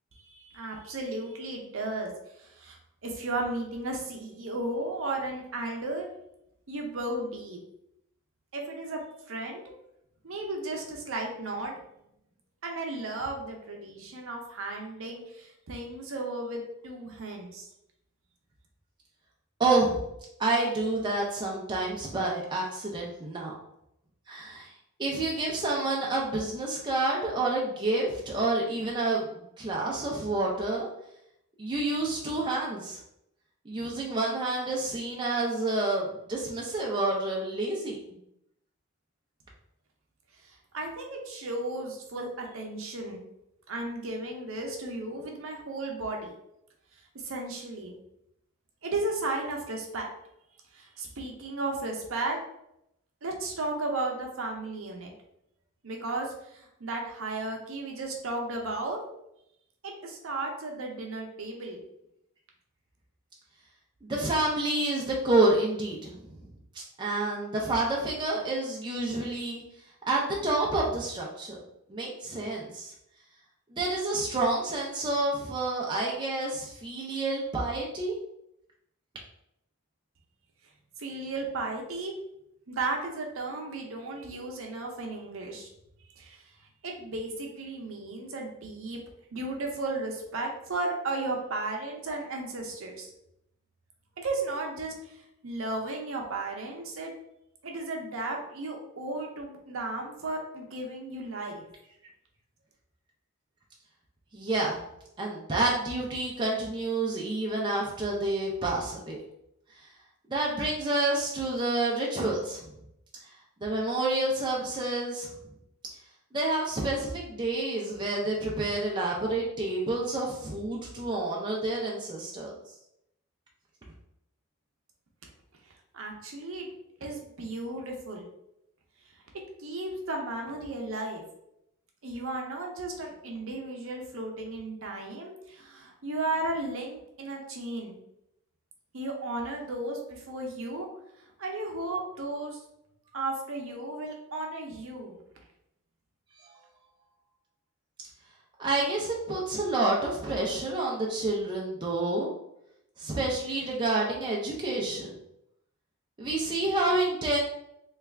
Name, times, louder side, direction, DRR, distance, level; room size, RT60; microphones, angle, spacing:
voice 1, 0.1-2.1 2.4-6.1 6.7-7.6 8.5-9.0 9.3-9.6 10.2-11.7 12.6-17.7 40.4-43.2 43.7-46.3 47.2-48.0 48.8-50.1 50.7-52.4 53.2-55.1 55.8-59.0 59.8-61.8 81.0-82.2 82.7-85.7 86.2-86.4 86.8-89.0 89.3-93.1 94.2-97.1 97.6-101.7 125.9-126.7 127.0-128.3 129.6-131.2 132.0-138.0 138.9-140.9 141.2-142.6 143.1-145.2, right 2 dB, 65° right, 1 dB, 0.7 m, -34 dB
voice 2, 19.6-20.0 20.4-23.5 24.3-24.7 25.0-30.9 31.6-33.0 33.7-38.0 64.0-66.3 66.7-69.6 70.1-71.6 71.9-72.9 73.7-78.2 104.3-104.8 105.2-109.2 110.3-112.6 113.6-115.3 116.3-122.5 146.4-146.6 148.6-152.3 153.0-155.2 156.2-157.4, right 2 dB, 20° right, -2 dB, 0.4 m, -29 dB
3.2 x 2.3 x 3.3 m, 0.79 s
head